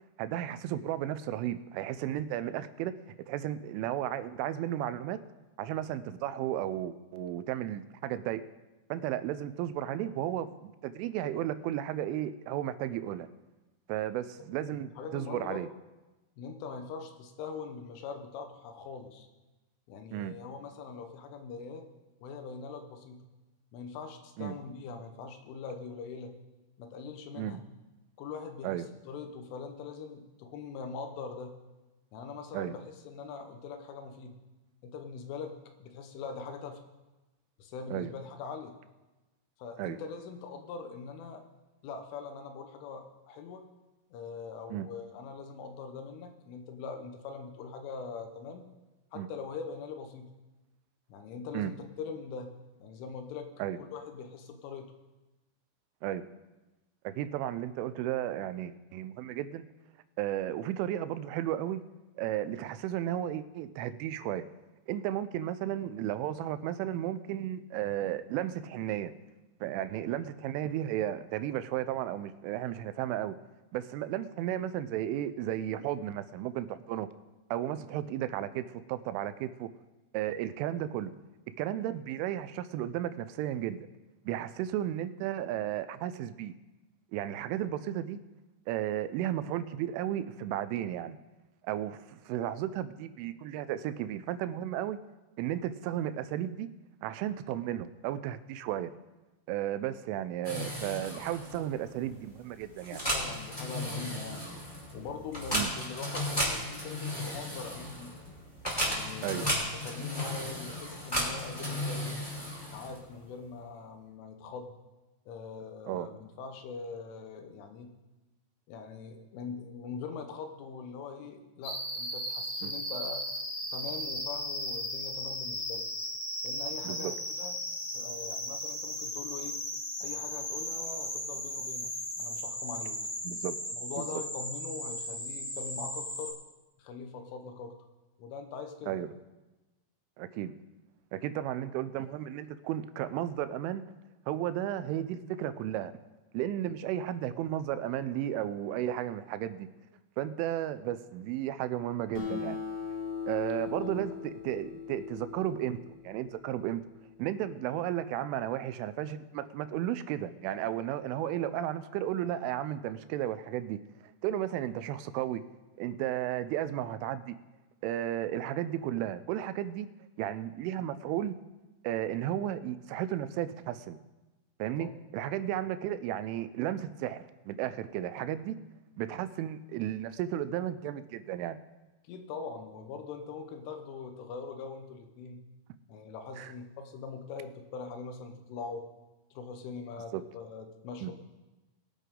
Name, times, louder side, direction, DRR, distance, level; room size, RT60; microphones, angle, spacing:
voice 1, 0.2-3.0 3.3-5.2 5.6-8.4 8.9-13.3 13.9-15.7 20.1-20.4 24.4-24.6 27.4-27.6 28.6-28.9 32.5-32.7 37.9-38.1 39.8-40.0 44.7-44.9 49.2-49.3 51.5-51.7 53.6-53.8 56.0-56.3 57.0-59.6 60.2-61.8 62.2-64.4 64.9-69.1 69.6-73.4 73.7-77.1 77.5-79.7 80.1-81.1 81.6-83.8 84.3-86.5 87.1-88.2 88.7-91.2 91.6-95.0 95.4-96.7 97.0-98.9 99.5-103.0 105.5-105.7 109.2-109.5 115.9-116.1 122.6-122.7 126.8-127.1 133.2-133.6 134.0-134.2 138.9-139.1 140.2-140.5 141.1-143.8 144.3-145.9 146.3-149.7 150.2-152.6 153.3-156.8 157.2-163.8 164.0-165.4 165.8-167.4 167.8-169.9 170.2-171.4 171.8-174.0 174.6-178.6 179.0-181.6 186.4-186.5 190.1-190.2 191.0-191.1, right 12 dB, 85° right, 13 dB, 3.1 m, -34 dB
voice 2, 14.7-15.6 16.4-19.3 19.9-21.9 22.2-23.3 23.7-26.4 26.8-27.6 28.2-31.5 32.1-34.4 34.8-36.8 37.6-38.8 39.6-41.4 41.8-43.7 44.1-48.7 49.1-50.3 51.1-52.5 52.8-53.5 53.8-54.9 102.9-104.5 104.9-108.1 108.8-112.3 112.7-114.7 115.3-117.9 118.7-123.3 123.7-125.9 126.4-127.5 127.9-129.6 130.0-131.9 132.2-132.9 133.7-136.4 136.8-137.7 138.2-139.0 153.8-154.0 174.8-174.9 182.0-185.4 185.9-188.8 189.3-191.1, left 5 dB, 80° left, 5 dB, 3.6 m, -42 dB
sound 1, 100.4-113.2, equal, 5° left, 3.9 m, -35 dB
sound 2, 121.6-136.3, left 1 dB, 35° left, 2.7 m, -36 dB
Acoustic guitar, 152.1-157.0, left 6 dB, 55° left, 4.0 m, -39 dB
22.0 x 8.2 x 3.7 m, 1.1 s
omnidirectional pair, 5.6 m